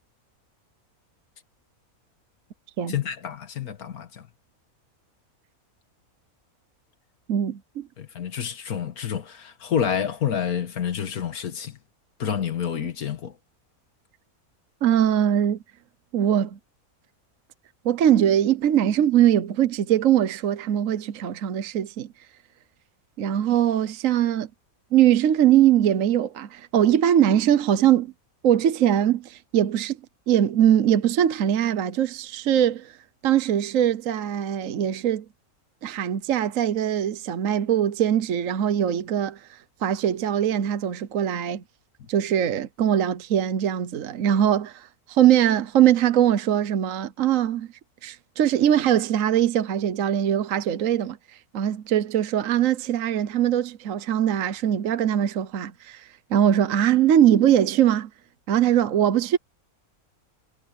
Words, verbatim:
现天，在打现在打麻将，嗯，对，反正就是这种这种，后来后来反正就是这种事情，不知道你有没有遇见过？嗯，我我感觉一般男生朋友也不会直接跟我说他们会去嫖娼的事情，然后像女生肯定也没有吧？哦，一般男生好像我之前也不是也嗯也不算谈恋爱吧，就是当时是在也是寒假在一个小卖部兼职，然后有一个滑雪教练，他总是过来就是跟我聊天这样子的，然后后面后面他跟我说什么啊，是就是因为还有其他的一些滑雪教练，有个滑雪队的嘛。然后就就说啊，那其他人他们都去嫖娼的啊，说你不要跟他们说话。然后我说啊，那你不也去吗？然后他说我不去。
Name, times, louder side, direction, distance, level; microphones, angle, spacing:
voice 1, 2.9-4.2 8.0-11.8 12.2-13.3 42.0-42.1, left 8 dB, 75° left, 1.8 m, -28 dB
voice 2, 7.3-7.9 14.8-15.6 16.1-16.6 17.8-22.1 23.2-24.5 24.9-28.1 28.4-30.0 30.3-32.9 33.2-35.2 35.8-41.6 42.1-47.7 48.0-51.2 51.5-58.1 58.5-59.4, right 10 dB, 65° right, 1.2 m, -21 dB
omnidirectional pair, 1.6 m